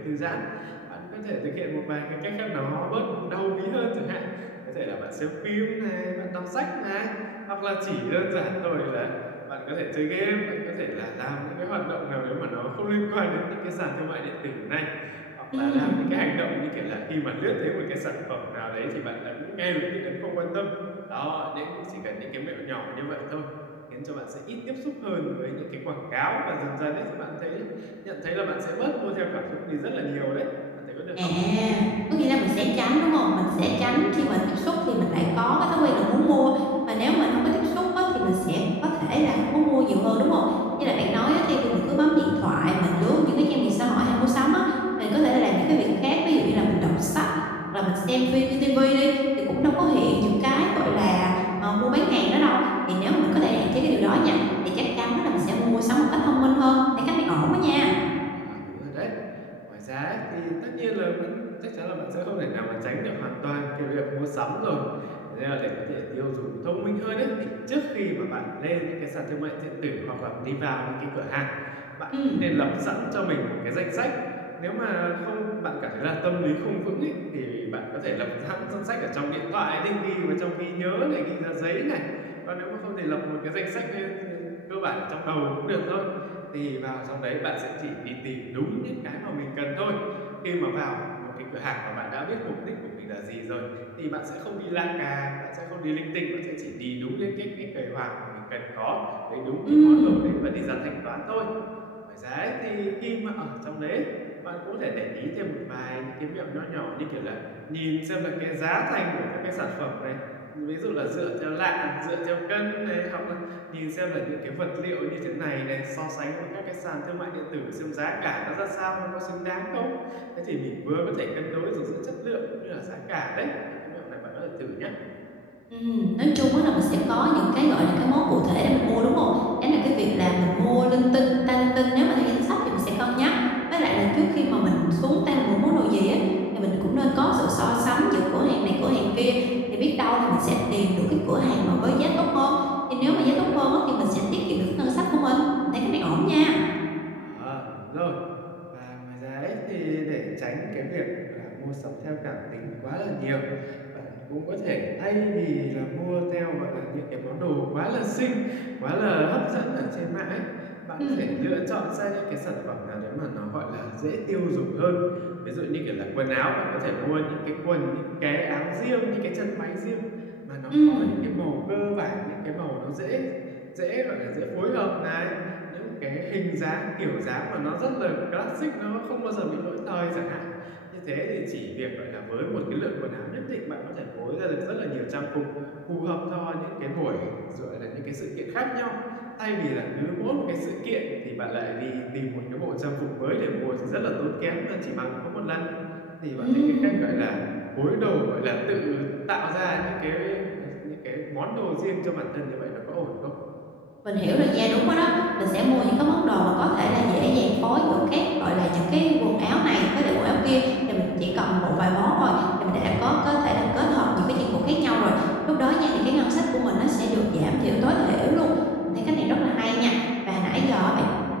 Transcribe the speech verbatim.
Thư giãn, bạn có thể thực hiện một vài cái cách khác nó bớt đau ví hơn chẳng hạn. Có thể là bạn xem phim này, bạn đọc sách này, hoặc là chỉ đơn giản thôi là bạn có thể chơi game, bạn có thể là làm những cái hoạt động nào đấy mà nó không liên quan đến những cái sàn thương mại điện tử này. Hoặc là làm những cái Ừm. hành động như kiểu là khi mà lướt thấy một cái sản phẩm nào đấy thì bạn ấn ngay lập tức, ấn không quan tâm. Đó, những chỉ cần những cái mẹo nhỏ như vậy thôi, khiến cho bạn sẽ ít tiếp xúc hơn với những cái quảng cáo và dần dần ấy thì bạn thấy nhận thấy là bạn sẽ bớt mua theo cảm xúc đi rất là nhiều đấy. Bạn thấy có được À, không? có nghĩa là mình sẽ tránh, đúng hông? Mình sẽ tránh khi mà tiếp xúc thì mình lại có cái thói quen là muốn mua, mà nếu mình hông có tiếp xúc á thì mình sẽ có thể là muốn mua nhiều hơn, đúng hông? Như là bạn nói á, thay vì mình cứ bấm điện thoại, mình lướt những cái trang mạng xã hội hay mua sắm á, mình có thể là làm những cái việc khác, ví dụ như là mình đọc sách hoặc là mình xem phim trên ti vi đi, thì cũng đâu có hiện những cái, gọi là, ờ, mua bán hàng đó đâu. Thì nếu mà mình có thể hạn chế cái điều đó nha, thì chắc chắn á là mình sẽ mua sắm một cách thông minh hơn, thấy cách này ổn á nha. À, đúng rồi đấy. Ngoài ra ấy, thì tất nhiên là vẫn chắc chắn là bạn sẽ không thể nào mà tránh được hoàn toàn cái việc mua sắm rồi. Thế nên là để có thể tiêu dùng thông minh hơn ấy, thì trước khi mà bạn lên những cái sàn thương mại điện tử hoặc là đi vào những cái cửa hàng, bạn cũng nên Ừm. lập sẵn cho mình một cái danh sách. Nếu mà không bạn cảm thấy là tâm lý không vững ấy, thì bạn có thể lập sẵn danh sách ở trong điện thoại đi, ghi vào trong ghi nhớ này, ghi ra giấy này. Còn nếu mà không thì lập một cái danh sách lên, cơ bản ở trong đầu cũng được thôi. Thì vào trong đấy bạn sẽ chỉ đi tìm đúng những cái mà mình cần thôi. Khi mà vào một cái cửa hàng mà bạn đã biết mục đích của mình là gì rồi, thì bạn sẽ không đi lang càng, bạn sẽ không đi linh tinh, bạn sẽ chỉ đi đúng đến cái cái quầy hàng mà mình cần có, lấy đúng cái món đồ đấy Ừm. và đi ra thanh toán thôi. Ngoài ra ấy, thì khi mà ở trong đấy, bạn cũng có thể để ý thêm một vài những cái mẹo nho nhỏ như kiểu là nhìn xem là cái giá thành của các cái sản phẩm này, ví dụ là dựa theo lạng, dựa theo cân này, hoặc là nhìn xem là những cái vật liệu như thế này này, so sánh với các cái sàn thương mại điện tử xem giá cả nó ra sao, nó có xứng đáng không? Thế thì mình vừa có thể cân đối được giữa chất lượng cũng như là giá cả đấy. Cái mẹo này bạn có thể thử nhá. Ừm, nói chung á là mình sẽ có những cái, gọi là, cái món cụ thể để mình mua, đúng hông? Tránh là cái việc là mình mua linh tinh, linh ta linh tinh, nếu mà theo danh sách thì mình sẽ cân nhắc. Với lại là trước khi mà mình xuống tay mua món đồ gì á, thì mình cũng nên có sự so sánh giữa cửa hàng này, cửa hàng kia, thì biết đâu thì mình sẽ tìm được cái cửa hàng mà với giá tốt hơn. Thì nếu mà giá tốt hơn á thì mình sẽ tiết kiệm được cái ngân sách của mình, mình thấy cái này ổn nha. Ờ, đúng rồi. Và ngoài ra ấy, thì để tránh cái việc là mua sắm theo cảm tính quá là nhiều, bạn cũng có thể thay vì là mua theo, gọi là, những cái món đồ quá là xinh, quá là hấp dẫn ở trên mạng ấy, bạn có thể Ừm. lựa chọn sang những cái sản phẩm nào đấy mà nó, gọi là, dễ tiêu dùng hơn. Ví dụ như kiểu là quần áo, bạn có thể mua những cái quần, những cái áo riêng, những cái chân váy riêng mà nó có những cái Ừm. màu cơ bản, những cái màu nó dễ dễ, gọi là, dễ phối hợp này, những cái hình dáng, kiểu dáng mà nó rất là classic, nó không bao giờ bị lỗi thời chẳng hạn. Như thế thì chỉ việc, gọi là, với một cái lượng quần áo nhất định bạn có thể phối ra được rất là nhiều trang phục phù hợp cho những cái buổi, rồi là những cái sự kiện khác nhau. Thay vì là cứ mỗi một cái sự kiện thì bạn lại đi tìm một cái bộ trang phục mới để mua thì rất là tốn kém và chỉ bằng có một lần. Thì bạn thấy cái cách, gọi Ừm. là, phối đồ, gọi là, tự tạo ra những cái những cái món đồ riêng cho bản thân như vậy nó có ổn không? Mình hiểu rồi nha, đúng rồi đó. Mình sẽ mua những cái món đồ mà có thể là dễ dàng phối giữa các, gọi là, những cái quần áo này với lại quần áo kia, thì mình chỉ cần một vài món thôi, thì mình đã có có thể là kết hợp những cái trang phục khác nhau rồi. Lúc đó nha, thì cái ngân sách của mình nó sẽ được giảm thiểu tối thiểu luôn. Mình thấy cách này rất là hay nha. Và nãy giờ á bạn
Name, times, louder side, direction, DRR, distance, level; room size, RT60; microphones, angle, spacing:
voice 1, 0.0-7.1 7.5-9.1 9.5-20.7 21.1-23.5 23.9-31.3 33.8-34.0 40.8-41.0 49.6-49.8 57.4-57.6 58.4-59.1 59.7-74.1 74.6-86.1 86.5-90.0 90.4-93.6 94.0-99.0 99.3-101.5 102.1-104.1 104.4-107.4 107.7-110.2 110.5-124.9 129.7-129.9 143.0-143.6 147.2-148.2 148.7-160.4 160.9-170.0 170.5-173.3 173.8-185.4 185.9-188.9 189.4-195.7 196.2-197.4 197.8-203.3 211.2-211.4 219.0-219.3, right 2 dB, 80° right, 2 dB, 0.3 m, -29 dB
voice 2, 15.5-16.0 31.2-31.8 32.1-47.3 47.7-52.6 52.9-54.5 54.7-57.9 72.1-72.4 99.7-100.2 125.7-133.3 133.7-136.2 136.5-146.6 161.0-161.2 170.7-171.1 196.3-197.0 204.0-218.6 218.9-221.0, equal, 5° right, -6 dB, 0.3 m, -22 dB
4.0 x 2.0 x 2.3 m, 2.6 s
head